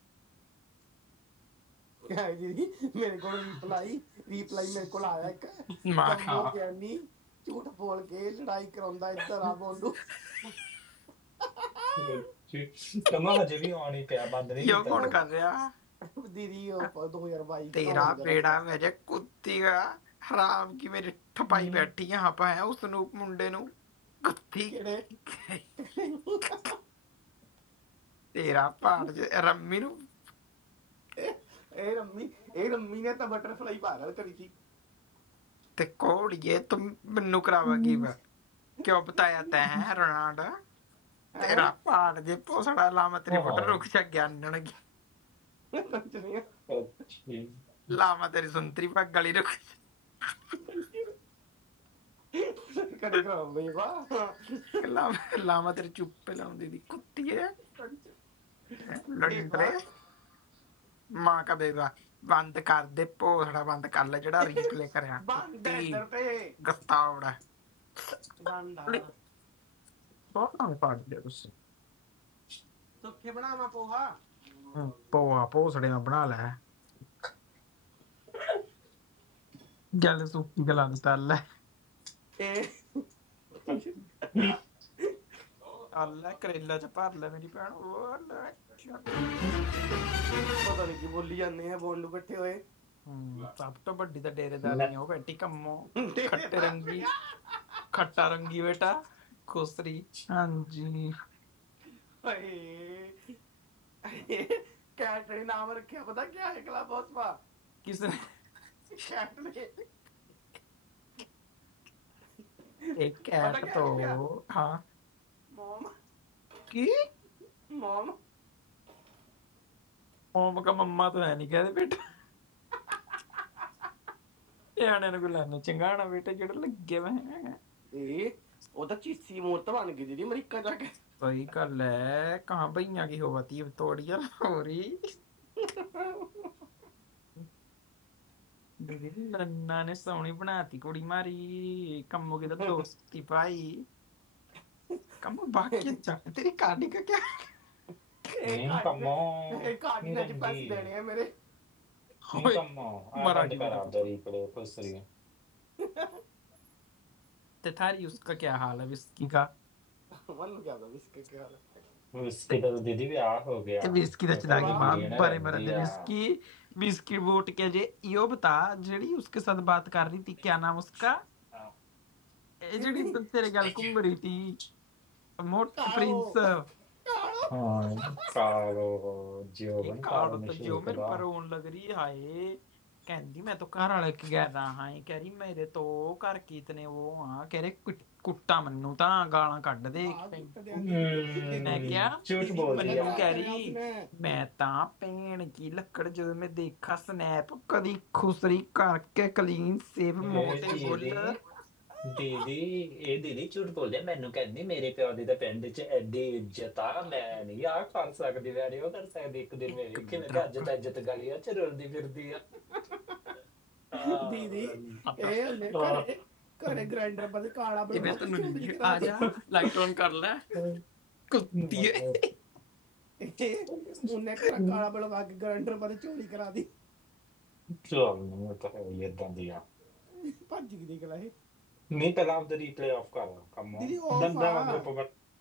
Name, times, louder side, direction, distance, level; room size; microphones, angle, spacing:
voice 1, 2.0-4.0 4.3-5.6 6.1-7.1 7.4-10.0 11.4-12.3 14.7-15.1 16.0-18.6 24.7-25.0 25.8-26.8 29.0-29.1 31.2-34.5 38.8-38.9 41.3-41.7 45.7-46.4 50.4-51.1 52.3-54.9 55.3-55.5 57.8-58.1 58.7-58.9 59.2-59.7 64.4-64.7 65.2-66.5 68.4-69.1 73.0-75.0 79.6-79.7 80.7-80.8 82.3-83.1 83.5-83.8 84.2-84.6 85.0-86.1 88.7-88.8 89.9-90.0 90.6-92.6 93.3-93.5 96.0-98.3 101.8-103.4 104.0-107.4 108.6-109.7 112.6-113.0 113.4-114.2 115.5-116.0 116.5-116.7 117.7-118.2 118.9-119.2 122.7-123.9 127.9-128.3 128.7-131.0 135.6-136.5 138.9-139.3 142.6-142.8 144.5-144.6 144.9-145.3 145.7-145.8 148.3-149.1 149.5-151.3 155.8-156.2 160.1-161.6 161.8-161.9 164.5-164.9 172.8-173.2 175.8-176.3 177.1-177.5 178.0-178.5 189.9-191.2 191.5-192.0 192.4-194.1 200.6-200.9 201.3-201.6 201.9-202.5 207.0-207.2 212.7-213.0 213.9-216.2 216.6-219.1 223.2-223.7 224.1-226.7 230.1-231.3 233.7-234.8, right 3 dB, 25° right, 0.3 m, -36 dB
voice 2, 3.2-3.6 4.5-4.8 5.2-5.3 6.3-6.5 9.1-9.5 10.4-10.5 12.0-12.2 12.5-15.1 17.9-18.1 21.5-21.9 37.6-38.1 39.4-39.8 43.3-43.7 46.7-47.6 47.9-48.0 72.5-72.6 78.3-78.6 83.7-84.0 84.3-84.5 89.4-89.6 94.6-94.9 100.1-100.2 148.5-149.7 150.0-150.8 152.3-155.0 162.1-164.0 164.3-166.1 170.9-171.1 171.5-171.7 173.6-173.9 177.5-181.2 190.8-193.3 200.2-201.4 202.0-212.4 213.9-215.0 215.3-216.0 216.7-216.9 218.2-218.3 219.2-219.3 219.6-219.9 220.5-220.8 221.5-222.1 223.7-224.1 224.6-224.8 227.8-229.6 231.9-235.0, left 1 dB, 5° left, 0.7 m, -33 dB
voice 3, 5.8-6.3 10.3-10.8 13.1-13.4 14.2-14.3 14.6-15.7 16.8-16.9 17.7-23.7 24.2-24.7 25.3-25.6 28.3-30.1 35.8-38.1 38.8-40.6 41.4-44.7 47.9-49.6 50.2-50.3 53.1-53.2 54.8-57.5 58.8-59.8 61.1-61.9 62.2-65.2 65.6-66.0 66.6-67.4 68.0-68.2 68.9-69.0 70.3-71.5 74.7-76.6 79.9-81.4 85.9-88.5 88.8-90.9 93.1-95.9 96.5-97.1 97.9-99.1 99.5-101.3 107.9-108.3 109.0-109.1 113.0-114.8 116.7-117.1 120.3-122.1 124.8-127.6 131.2-135.1 137.4-137.5 138.8-142.8 143.1-143.8 145.2-147.5 148.2-148.6 152.2-152.6 153.1-153.7 157.6-159.5 163.8-171.2 172.6-174.6 175.4-175.7 175.9-176.6 179.8-182.6 183.1-188.0 188.2-190.8 191.6-192.2 192.7-193.7 194.1-201.3 209.7-210.4 215.0-215.3 217.9-220.6 221.3-222.3 224.4-224.5, left 8 dB, 80° left, 0.4 m, -30 dB
4.8 x 2.4 x 2.6 m
head